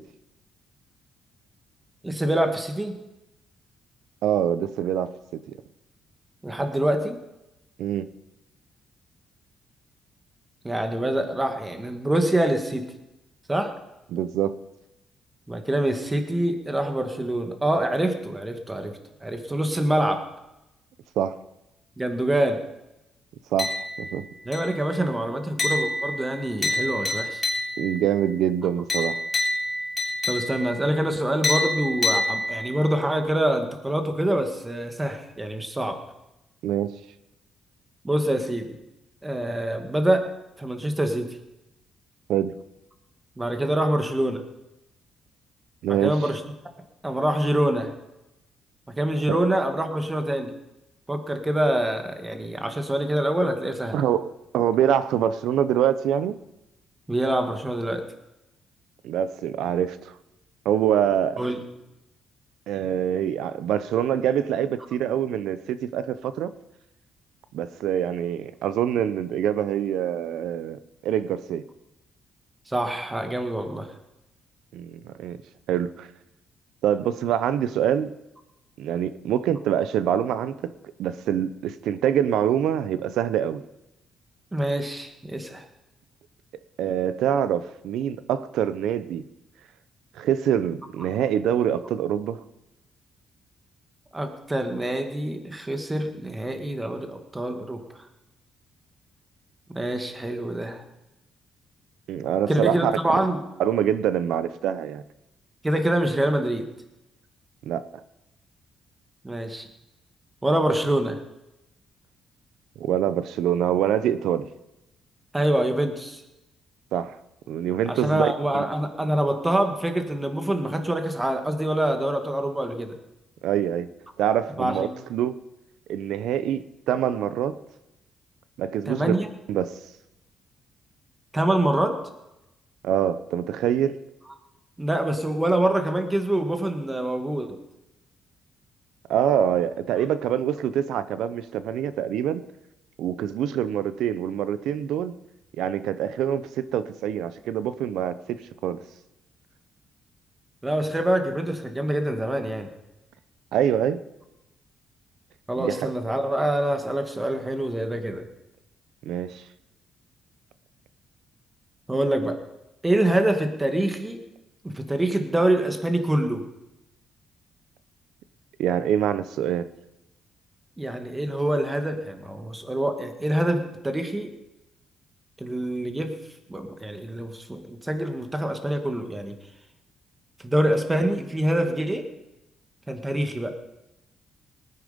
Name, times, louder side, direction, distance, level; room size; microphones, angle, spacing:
voice 1, 2.0-3.0 6.4-7.2 10.6-12.8 13.5-13.7 15.5-20.2 22.0-22.6 24.5-27.4 30.2-36.0 38.0-38.7 39.2-40.3 40.6-41.3 43.4-44.4 46.0-46.4 47.0-47.9 49.0-50.5 51.1-54.0 57.1-58.0 61.4-61.6 72.7-73.9 84.5-85.6 94.1-98.0 99.7-100.8 102.5-103.4 105.6-106.7 109.2-109.7 110.4-111.2 115.3-116.2 117.9-122.9 124.6-124.9 128.9-129.3 131.3-131.9 134.8-137.6 150.6-152.7 155.5-158.2 161.9-162.4 162.8-164.2 164.6-166.4 170.8-174.3 175.4-176.1 176.5-179.3 180.4-182.1 182.9-183.5, right 1 dB, 15° right, 2.1 m, -25 dB
voice 2, 4.2-5.6 7.8-8.1 14.1-14.5 21.2-21.3 23.5-24.3 27.8-29.2 36.6-37.0 42.3-42.5 45.8-46.1 49.3-49.4 53.9-56.4 59.0-60.1 60.6-61.4 62.7-66.5 67.5-71.6 74.7-75.4 75.7-76.1 76.8-78.1 78.8-80.6 81.0-83.6 86.8-89.2 90.1-92.4 102.1-103.2 103.6-105.0 107.6-107.9 112.8-114.5 116.9-117.2 117.5-118.3 123.4-123.9 124.2-125.4 125.9-127.6 128.6-129.1 129.5-129.7 132.8-134.0 139.1-142.4 143.0-145.1 145.6-148.8 153.5-154.0 155.6-155.9 159.0-159.4 168.6-169.7, right 10 dB, 85° right, 0.7 m, -25 dB
sound 1, 23.6-24.2 24.5-24.9 25.6-28.0 28.9-30.8 31.4-32.9, left 2 dB, 30° left, 3.6 m, -27 dB
19.0 x 9.7 x 5.2 m
cardioid pair, 90°, 0 cm